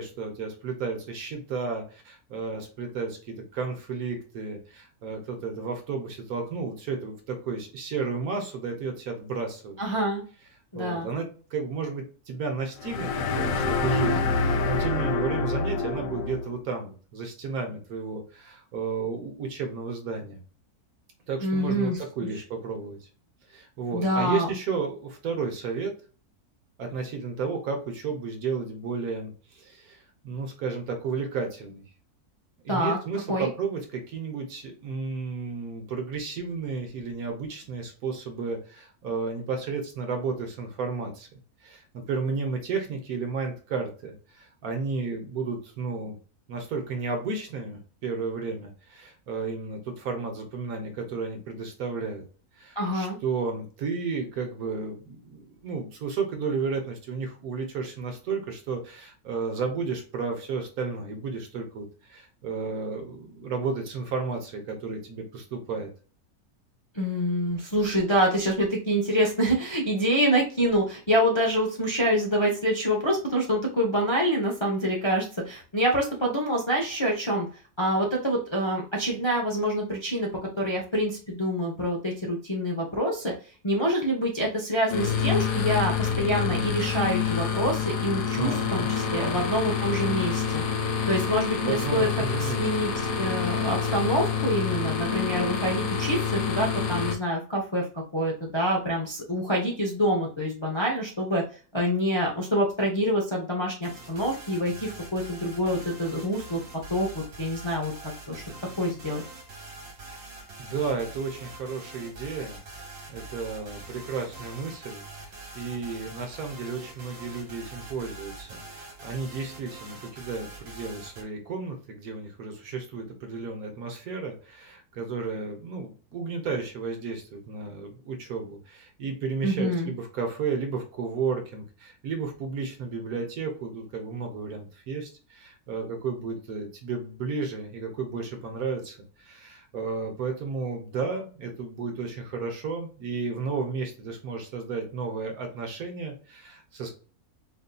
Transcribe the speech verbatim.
что у тебя сплетаются счета, э, сплетаются какие-то конфликты, э, кто-то это в автобусе толкнул, вот все это в такую с- серую массу, да, и ты ее от себя отбрасываешь. Ага, Вот. да. Она, как бы, может быть, тебя настигнет в этой жизни, но тем не менее, во время занятия она будет где-то вот там, за стенами твоего э, у- учебного здания. Так что можно Мгм, вот такую вещь слушай. попробовать. Вот. А есть Да. еще второй совет относительно того, как учебу сделать более, ну, скажем так, увлекательной. Имеет Так, смысл какой? попробовать какие-нибудь м, прогрессивные или необычные способы э, непосредственно работы с информацией. Например, мнемотехники или майнд-карты. Они будут, ну, настолько необычными первое время, э, именно тот формат запоминания, который они предоставляют, Ага. что ты как бы, ну, с высокой долей вероятности у них увлечешься настолько, что э, забудешь про все остальное и будешь только вот э, работать с информацией, которая тебе поступает. М, слушай, да, ты сейчас мне такие интересные идеи накинул. Я вот даже вот смущаюсь задавать следующий вопрос, потому что он такой банальный, на самом деле, кажется. Но я просто подумала, знаешь, еще о чем? А, вот это вот э, очередная, возможно, причина, по которой я, в принципе, думаю про вот эти рутинные вопросы. Не может ли быть это связано с тем, что я постоянно и решаю эти вопросы, и учусь, в том числе, в одном и том же месте? То есть, может быть, мне стоит Возможно, как-то действительно. сменить э, обстановку именно, например, выходить учиться куда-то там, не знаю, в кафе в какое-то, да, прям с- уходить из дома, то есть банально, чтобы э, не, ну, чтобы абстрагироваться от домашней обстановки и войти в какое-то другое вот это русло, в поток, вот, я не знаю, вот как-то что-то такое сделать. Да, это очень хорошая идея, это прекрасная мысль, и на самом деле очень многие люди этим пользуются. Они действительно покидают пределы своей комнаты, где у них уже существует определенная атмосфера, которая, ну, угнетающе воздействует на учебу, и перемещаются Мгм. либо в кафе, либо в коворкинг, либо в публичную библиотеку. Тут как бы много вариантов есть, э, какой будет э, тебе ближе и какой больше понравится. Э, Поэтому да, это будет очень хорошо, и в новом месте ты сможешь создать новые отношения со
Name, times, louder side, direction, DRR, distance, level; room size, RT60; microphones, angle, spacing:
voice 1, 0.0-9.8 10.7-20.4 21.3-23.0 23.5-25.9 26.8-31.9 32.6-41.3 41.6-46.2 46.5-52.2 52.6-65.9 88.4-89.4 91.6-92.9 110.6-146.9, right 4 dB, 70° right, 3 dB, 1.3 m, -33 dB
voice 2, 9.8-10.2 10.7-11.1 21.4-22.0 23.9-24.5 32.7-33.0 33.3-33.5 52.8-53.2 66.9-77.5 77.8-80.3 80.6-83.3 83.6-90.6 91.1-92.1 92.4-92.9 93.2-97.9 98.1-101.4 101.7-106.6 106.9-107.9 108.3-108.4 108.8-109.2 129.4-129.9, equal, 35° left, -2 dB, 0.5 m, -26 dB
sound 1, 12.8-16.5, left 3 dB, 70° left, 0.9 m, -26 dB
sound 2, 84.9-97.1, left 6 dB, 85° left, 1.3 m, -27 dB
sound 3, 103.8-121.2, right 2 dB, 50° right, 1.3 m, -44 dB
4.4 x 2.7 x 2.2 m, 0.38 s
omnidirectional pair, 1.7 m